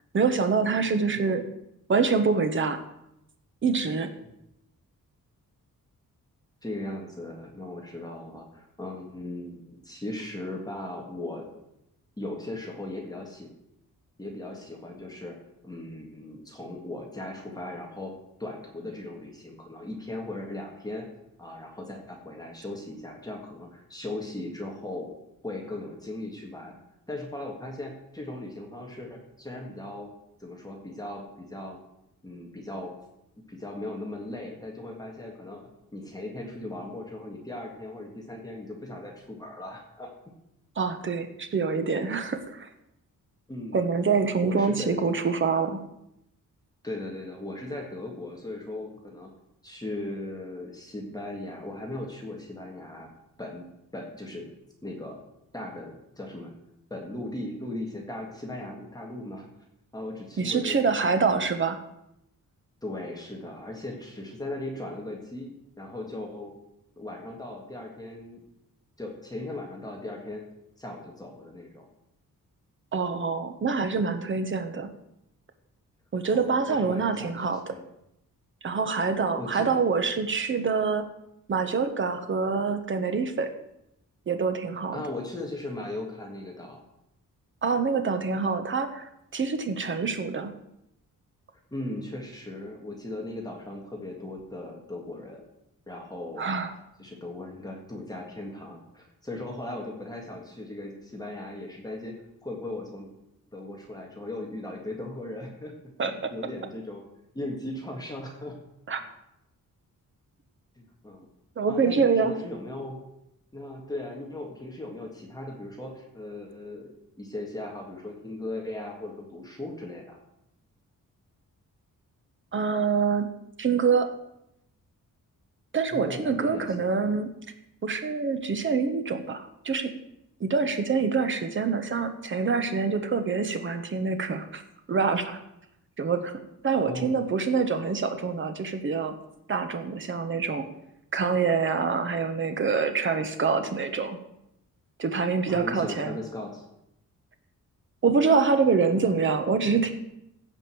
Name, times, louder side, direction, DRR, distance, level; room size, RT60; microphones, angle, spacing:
voice 1, 0.1-1.4 1.9-2.8 3.6-4.1 40.8-42.7 43.7-45.8 60.4-61.8 72.9-74.9 76.1-77.6 78.6-81.1 81.5-83.5 84.3-85.0 87.6-89.1 89.3-90.5 96.4-96.7 106.0-106.3 108.9-109.0 111.6-112.3 122.5-123.3 123.6-124.1 125.7-127.3 127.8-129.9 130.4-134.6 134.9-135.4 136.0-136.4 136.6-139.1 139.5-140.7 141.1-144.2 145.0-146.2 148.0-149.9, right 5 dB, 35° right, 8 dB, 1.2 m, -25 dB
voice 2, 6.6-11.5 12.2-13.5 14.2-15.4 15.6-18.1 18.4-21.1 21.4-25.1 25.4-26.7 27.1-30.1 30.4-31.8 32.2-32.9 33.5-40.1 43.5-43.9 44.4-45.0 46.8-49.3 49.6-53.1 53.4-53.6 53.9-54.5 54.8-55.2 55.5-56.5 56.9-59.5 59.9-61.5 62.8-66.6 67.0-68.4 69.0-70.4 70.8-71.8 76.2-77.9 79.4-79.7 84.9-86.8 91.7-95.4 95.9-96.4 97.0-103.1 103.5-105.7 106.0-107.0 107.3-108.6 110.7-111.3 111.7-113.0 113.5-120.2 125.9-127.1 136.8-137.1 145.5-146.6 148.8-149.1, left 1 dB, 10° left, 0 dB, 1.8 m, -38 dB
15.5 x 5.3 x 7.7 m, 0.83 s
wide cardioid pair, 180°, 33 cm